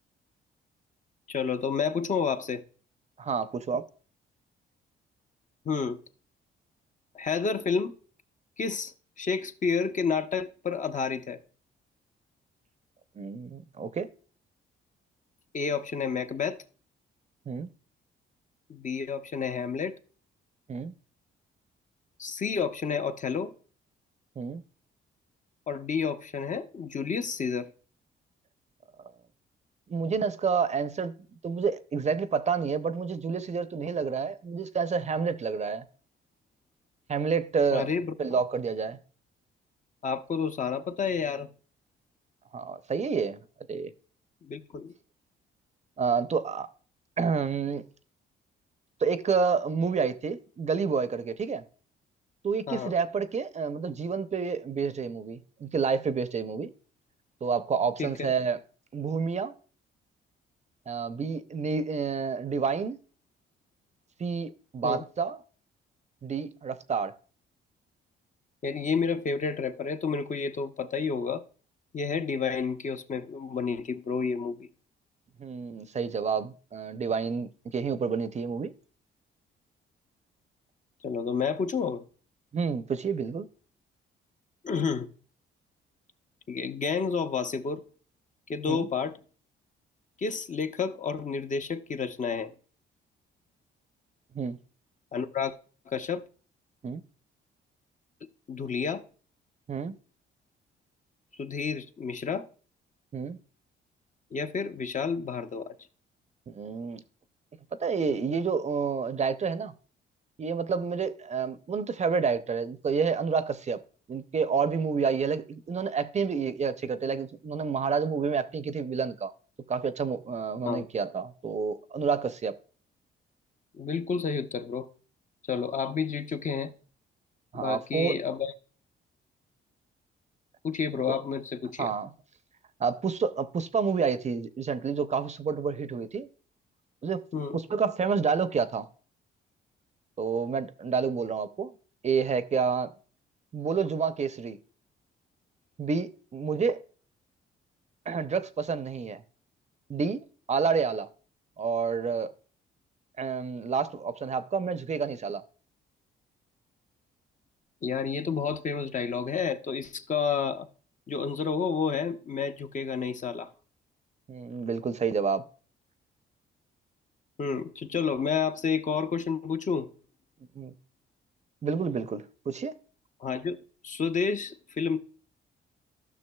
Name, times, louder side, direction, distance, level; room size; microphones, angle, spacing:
voice 1, 1.3-2.6 5.7-6.0 7.1-7.9 8.6-11.4 15.5-16.6 18.7-19.9 22.2-23.5 25.7-27.7 37.7-38.1 40.0-41.5 44.4-44.9 52.7-52.9 58.0-58.3 64.8-65.0 68.6-71.4 71.9-74.7 81.0-82.0 84.6-85.1 86.5-87.8 88.5-89.2 90.2-92.5 95.1-95.5 95.9-96.2 98.5-99.0 101.4-102.5 104.3-105.7 120.7-120.8 123.7-124.9 125.5-126.7 127.5-128.5 130.6-131.9 137.3-137.6 157.8-160.7 161.1-163.5 167.4-169.9 173.2-173.6 173.8-175.0, left 5 dB, 40° left, 0.7 m, -30 dB
voice 2, 3.2-3.8 13.2-14.1 17.5-17.7 20.7-20.9 24.4-24.6 29.9-31.1 31.4-35.9 37.1-37.9 38.2-39.0 42.5-43.4 43.7-43.9 46.0-46.7 47.2-47.8 49.0-51.6 52.4-56.7 57.4-58.6 58.9-59.5 60.9-63.0 64.2-65.4 66.2-67.1 75.4-78.7 82.5-83.5 88.7-88.9 94.3-94.6 96.8-97.0 99.7-99.9 103.1-103.4 106.5-107.0 107.8-109.7 110.4-113.8 114.1-119.3 119.7-122.6 127.5-128.2 131.1-131.2 131.8-132.1 132.8-136.3 137.0-137.2 137.5-138.9 140.2-141.7 142.0-142.9 143.5-144.6 145.8-146.8 148.1-149.2 149.9-150.2 150.5-151.1 151.6-152.3 153.2-155.4 164.3-165.4 170.6-170.7 171.6-172.8, right 5 dB, 35° right, 0.6 m, -29 dB
14.0 x 6.0 x 2.2 m
cardioid pair, 90°, 20 cm